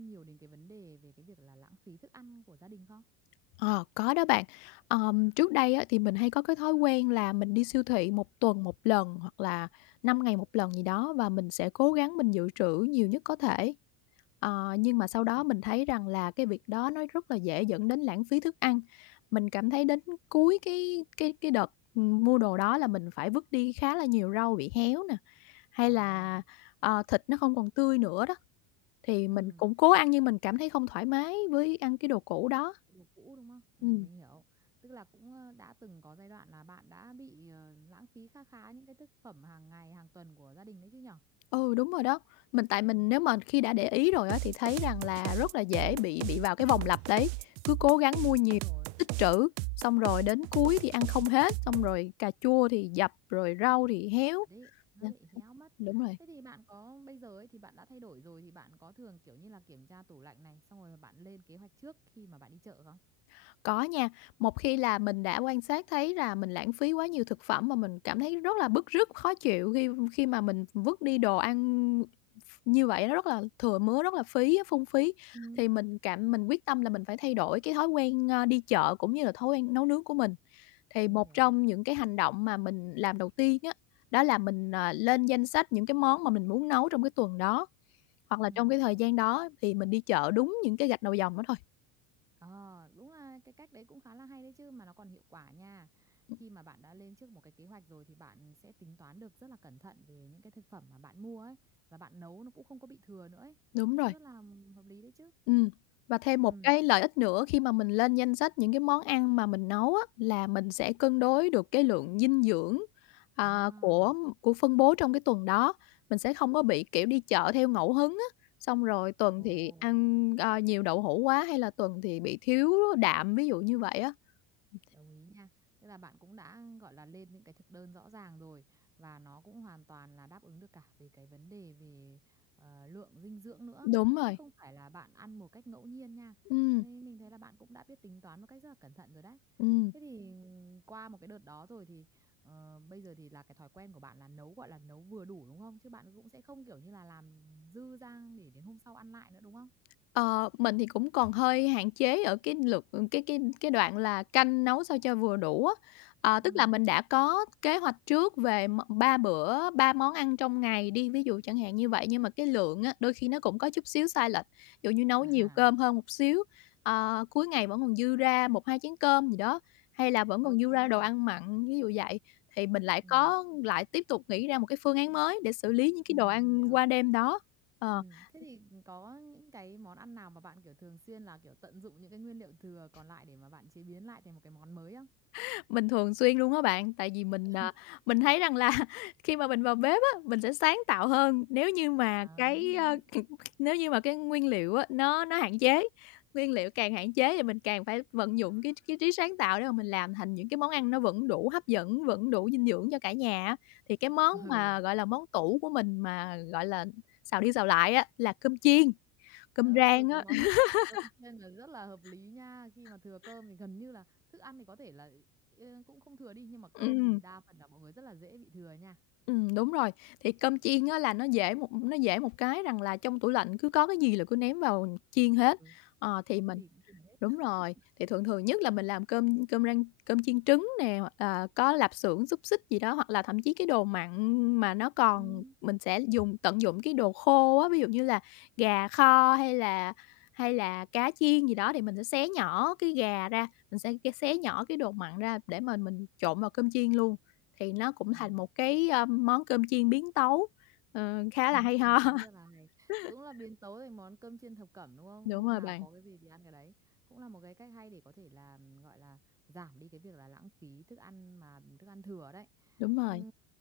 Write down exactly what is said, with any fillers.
nhiều đến cái vấn đề về cái việc là lãng phí thức ăn của gia đình không? Ờ, có đó bạn. Ờm, trước đây á, thì mình hay có cái thói quen là mình đi siêu thị một tuần một lần hoặc là năm ngày một lần gì đó và mình sẽ cố gắng mình dự trữ nhiều nhất có thể. Ờ, nhưng mà sau đó mình thấy rằng là cái việc đó nó rất là dễ dẫn đến lãng phí thức ăn. Mình cảm thấy đến cuối cái cái cái đợt, ừm, mua đồ đó là mình phải vứt đi khá là nhiều rau bị héo nè, hay là, ờ, thịt nó không còn tươi nữa đó, thì mình Ừm. cũng cố ăn nhưng mình cảm thấy không thoải mái với ăn cái đồ cũ đó. Đồ cũ, đúng không? Ừm, Ừm. mình hiểu. Tức là cũng, ơ, đã từng có giai đoạn là bạn đã bị, ờ, lãng phí kha khá những cái thực phẩm hàng ngày, hàng tuần của gia đình đấy chứ nhỉ? Ừ, đúng rồi đó. Mình tại mình nếu mà khi đã để ý rồi á thì thấy rằng là rất là dễ bị bị vào cái vòng lặp đấy, cứ cố gắng mua nhiều, Đúng rồi. tích trữ, xong rồi đến cuối thì ăn không hết, xong rồi cà chua thì dập, rồi rau thì héo. Đấy, nó Nên bị héo mất. đúng rồi. Thế thì bạn có bây giờ ấy thì bạn đã thay đổi rồi thì bạn có thường, kiểu như là, kiểm tra tủ lạnh này, xong rồi bạn lên kế hoạch trước khi mà bạn đi chợ không? Có nha, một khi là mình đã quan sát thấy là mình lãng phí quá nhiều thực phẩm mà mình cảm thấy rất là bứt rứt, khó chịu khi khi mà mình vứt đi đồ ăn ph như vậy nó rất là thừa mứa, rất là phí á, phung phí, Ừm. thì mình cảm mình quyết tâm là mình phải thay đổi cái thói quen, ơ, đi chợ cũng như là thói quen nấu nướng của mình. Thì Mình một hiểu. trong những cái hành động mà mình làm đầu tiên á, đó là mình, ờ, lên danh sách những cái món mà mình muốn nấu trong cái tuần đó, hoặc là trong Ừm. cái thời gian đó thì mình đi chợ đúng những cái gạch đầu dòng đó thôi. Ờ, đúng là cái cách đấy cũng khá là hay đấy chứ, mà nó còn hiệu quả nha. Khi mà bạn đã lên trước một cái kế hoạch rồi thì bạn sẽ tính toán được rất là cẩn thận về những cái thực phẩm mà bạn mua ấy, và bạn nấu nó cũng không có bị thừa nữa ấy, Đúng cũng rồi. rất là hợp lý đấy chứ. Ừm, và thêm một Ừm. cái lợi ích nữa khi mà mình lên danh sách những cái món ăn mà mình nấu á, là mình sẽ cân đối được cái lượng dinh dưỡng, ờ, À. của của phân bố trong cái tuần đó. Mình sẽ không có bị, kiểu, đi chợ theo ngẫu hứng á, xong rồi tuần thì Ồ. ăn, ờ, nhiều đậu hũ quá hay là tuần thì bị thiếu đạm, ví dụ như vậy á. Đồng ý nha. Tức là bạn cũng đã, gọi là, lên những cái thực đơn rõ ràng rồi, và nó cũng hoàn toàn là đáp ứng được cả về cái vấn đề về, ờ, lượng dinh dưỡng nữa, Đúng chứ rồi. không phải là bạn ăn một cách ngẫu nhiên nha. Ừm. Nên mình thấy là bạn cũng đã biết tính toán một cách rất là cẩn thận rồi đấy. Ừm. Thế thì qua một cái đợt đó rồi thì, ờ, bây giờ thì là cái thói quen của bạn là nấu, gọi là, nấu vừa đủ, đúng không? Chứ bạn cũng sẽ không, kiểu như là, làm dư ra để đến hôm sau ăn lại nữa, đúng không? Ờ, mình thì cũng còn hơi hạn chế ở cái lượt cái cái cái đoạn là canh nấu sao cho vừa đủ á. Ờ, tức là Ừm. mình đã có kế hoạch trước về m ba bữa, ba món ăn trong ngày đi, ví dụ chẳng hạn như vậy, nhưng mà cái lượng á, đôi khi nó cũng có chút xíu sai lệch. Ví dụ như nấu nhiều À. cơm hơn một xíu, ờ, cuối ngày vẫn còn dư ra một hai chén cơm gì đó, hay là vẫn còn dư ra đồ OK. ăn mặn, ví dụ vậy. Thì mình lại Ừm. có lại tiếp tục nghĩ ra một cái phương án mới để xử lý những cái đồ Ừm, mình ăn hiểu. qua đêm đó. Ờ. Ừm, thế thì có những cái món ăn nào mà bạn, kiểu, thường xuyên là, kiểu, tận dụng những cái nguyên liệu thừa còn lại để mà bạn chế biến lại thành một cái món mới không? Mình thường xuyên luôn á bạn, tại vì mình, ờ, mình thấy rằng là khi mà mình vào bếp á, mình sẽ sáng tạo hơn nếu như mà cái, ơ, À. nếu như mà cái nguyên liệu á, nó nó hạn chế. Nguyên liệu càng hạn chế thì mình càng phải vận dụng cái cái trí sáng tạo để mà mình làm thành những cái món ăn nó vẫn đủ hấp dẫn, vẫn đủ dinh dưỡng cho cả nhà á. Thì cái món Ừ. mà, gọi là, món tủ của mình mà, gọi là, xào đi xào lại á, là cơm chiên, cơm Ừ, rang cái á. món cơm chiên là rất là hợp lý nha. Khi mà thừa cơm thì gần như là thức ăn thì có thể là, ơ, cũng không thừa đi, nhưng mà cơm thì Ừm. đa phần là mọi người rất là dễ bị thừa nha. Ừm, đúng rồi. Thì cơm chiên á là nó dễ một nó dễ một cái rằng là trong tủ lạnh cứ có cái gì là cứ ném vào chiên hết. Ừ, Ờ, thì có cái mình gì cũng chiên được hết. đúng rồi, thì thường thường nhất là mình làm cơm cơm rang cơm chiên trứng nè, hoặc là có lạp xưởng, xúc xích gì đó, hoặc là thậm chí cái đồ mặn mà nó còn Ừm. mình sẽ dùng tận dụng cái đồ khô á, ví dụ như là gà kho hay là hay là cá chiên gì đó thì mình sẽ xé nhỏ cái gà ra, mình sẽ cái xé nhỏ cái đồ mặn ra để mà mình trộn vào cơm chiên luôn, thì nó cũng thành Ừm. một cái, ơ, món cơm chiên biến tấu, ờ, khá là Ừm, hay ho. cũng rất là hay. Cũng là biến tấu thành món cơm chiên thập cẩm, đúng không? Đúng Hôm rồi nào bạn. có cái gì thì ăn cái đấy. Cũng là một cái cách hay để có thể là, gọi là, giảm đi cái việc là lãng phí thức ăn mà thức ăn thừa đấy. Đúng rồi. Ừm.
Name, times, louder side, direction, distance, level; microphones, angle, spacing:
voice 1, 0.0-3.0 15.2-15.5 25.8-26.4 29.3-29.6 32.9-41.2 42.8-43.1 48.5-49.0 54.5-63.0 75.3-75.7 81.1-81.5 88.4-88.8 92.4-101.6 101.9-103.6 104.0-105.3 106.5-106.7 113.4-114.2 119.4-120.0 124.9-125.5 125.8-133.9 134.4-136.4 136.8-139.4 139.9-149.7 156.4-156.8 165.2-165.7 170.4-171.1 173.0-173.3 176.1-176.8 177.9-185.1 187.4-187.9 192.2-193.0 204.3-204.8 209.6-210.5 210.9-214.1 214.3-215.2 215.5-219.0 225.6-225.7 226.4-227.9 228.6-228.7 235.2-235.5 248.1-248.5 251.5-256.7 257.1-259.2 259.5-263.3, right 3 dB, 10° right, 6.9 m, -52 dB
voice 2, 3.6-9.7 10.0-13.8 14.4-21.7 22.0-25.2 25.7-26.4 26.8-28.4 29.1-32.7 33.8-34.1 41.5-42.2 42.5-47.3 47.7-48.6 49.2-49.5 49.8-54.5 55.0-55.1 55.8-56.2 63.6-72.1 72.7-80.4 80.9-83.7 84.1-87.7 88.3-91.6 96.3-96.4 103.7-104.1 105.5-105.7 106.1-112.9 113.4-115.7 116.1-118.3 118.7-124.1 133.8-134.4 136.5-136.9 139.6-139.9 150.2-166.4 166.9-169.6 170.0-172.2 172.6-177.4 177.8-178.0 185.3-187.7 188.1-193.3 193.6-203.6 204.0-207.0 207.3-208.9 209.3-211.1 216.8-217.2 219.3-225.6 226.0-226.6 227.2-227.7 228.0-239.9 240.4-247.2 247.6-250.5 250.9-252.3 252.9-253.1 255.3-255.9 262.8-263.2, left 34 dB, 50° left, 0.5 m, -28 dB
sound 1, 44.3-52.0, right 40 dB or more, 55° right, 3.9 m, -35 dB
cardioid pair, 180°, 40 cm